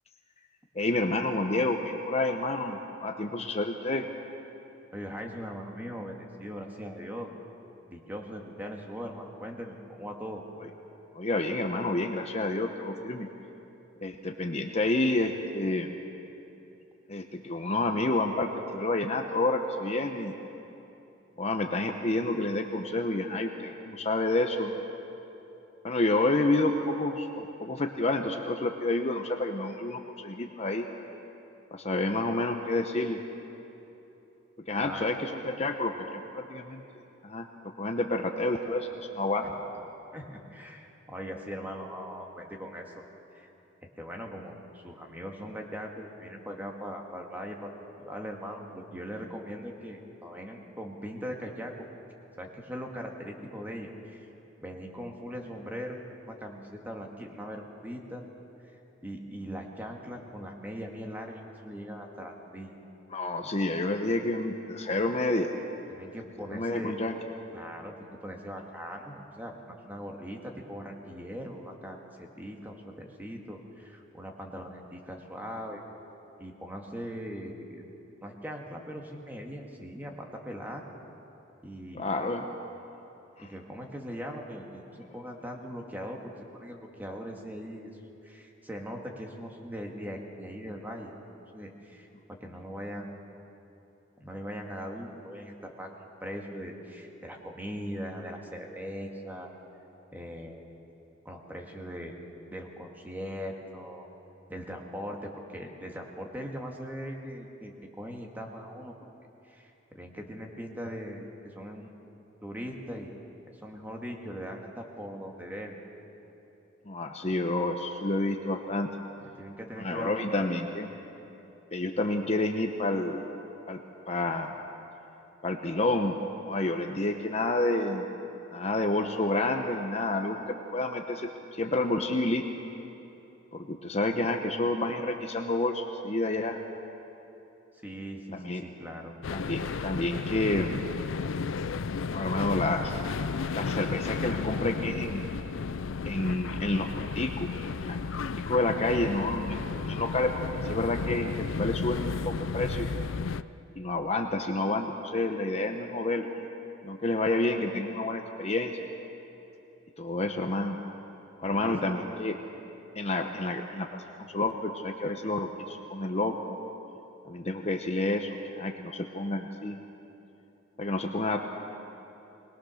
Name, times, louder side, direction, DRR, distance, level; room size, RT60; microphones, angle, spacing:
voice 1, 0.7-4.1 11.1-13.3 14.0-15.9 17.1-20.3 21.4-24.7 25.8-30.9 31.7-33.2 34.7-36.8 37.2-37.5 37.8-39.4 63.1-65.5 66.5-67.2 81.9-82.4 116.9-118.9 119.8-120.9 121.7-123.2 123.7-124.5 125.4-128.0 128.5-132.4 133.5-136.6 138.3-138.6 139.3-140.8 142.1-143.0 143.5-145.3 146.0-147.5 147.7-148.0 148.5-150.3 150.6-152.9 153.8-156.3 156.8-158.7 160.0-160.8 161.4-162.4 162.9-164.0 164.3-166.6 167.2-169.8 170.8-171.4, left 2 dB, 35° left, 4 dB, 0.9 m, -29 dB
voice 2, 4.9-7.3 7.9-10.4 34.8-35.1 39.4-39.5 40.1-43.0 43.3-43.5 43.8-47.7 48.0-51.7 52.4-54.3 54.6-58.2 58.6-62.8 63.4-63.5 65.0-65.1 65.9-67.0 67.5-75.8 76.4-77.8 78.2-80.8 81.6-82.3 83.4-91.1 91.5-93.1 94.2-99.5 100.1-100.6 101.3-102.1 102.5-104.1 104.5-108.9 109.4-112.0 112.4-113.1 113.6-115.8 117.2-117.3 119.4-120.5 137.7-139.1 161.4-161.9, equal, 10° right, 1 dB, 1.8 m, -40 dB
sound 1, 139.2-153.4, left 5 dB, 85° left, 0.5 m, -33 dB
21.5 x 20.5 x 6.5 m, 3.0 s
head